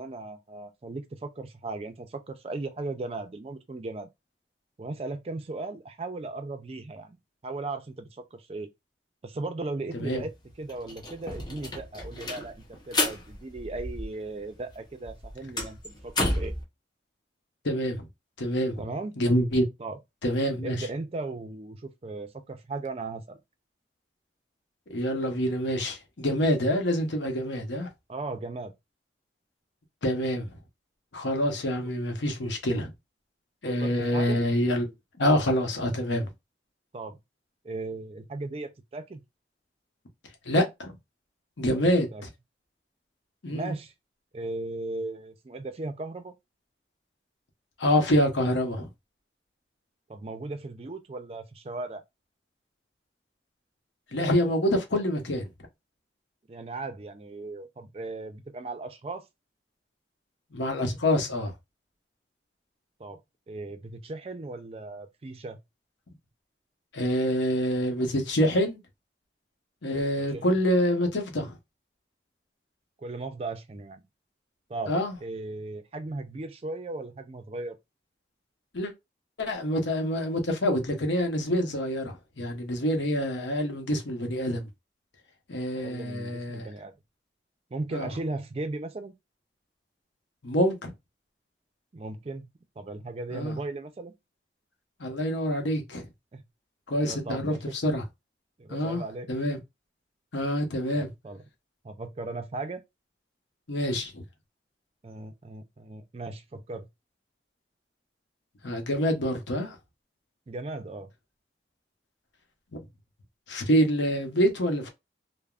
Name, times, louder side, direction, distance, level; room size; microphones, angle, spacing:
voice 1, 0.0-4.1 4.8-7.2 7.4-8.7 9.2-10.3 10.6-16.5 18.8-19.1 19.8-20.0 20.6-23.4 28.1-28.7 33.8-34.4 36.9-37.2 37.6-39.2 42.1-42.2 43.5-43.9 44.3-46.3 50.1-52.0 56.5-59.2 63.0-63.2 63.5-65.6 70.3-70.4 73.0-74.0 74.7-77.8 85.7-86.9 87.7-89.1 91.9-94.1 96.3-96.4 97.0-97.7 98.6-99.3 100.9-101.4 101.8-102.8 105.0-106.9 110.5-111.1, right 2 dB, 35° right, 0.4 m, -37 dB
sound 1, 10.1-10.2 10.5-14.4 14.7-16.6, left 2 dB, 25° left, 0.6 m, -32 dB
voice 2, 17.6-18.1 18.4-18.8 19.2-19.6 20.2-20.9 24.9-27.9 30.0-30.5 31.1-32.9 33.6-36.3 40.4-41.0 41.6-42.3 43.4-43.8 47.8-48.9 54.1-55.5 60.5-61.5 66.9-68.8 69.8-71.6 74.9-75.1 78.7-78.9 79.4-84.7 85.5-86.7 87.9-88.1 90.4-90.9 93.3-93.6 95.0-96.1 96.9-98.0 98.7-99.6 100.3-101.1 103.7-104.2 108.6-109.8 112.7-112.8 113.5-114.9, equal, 85° left, 0.8 m, -26 dB
3.3 x 2.0 x 2.3 m
head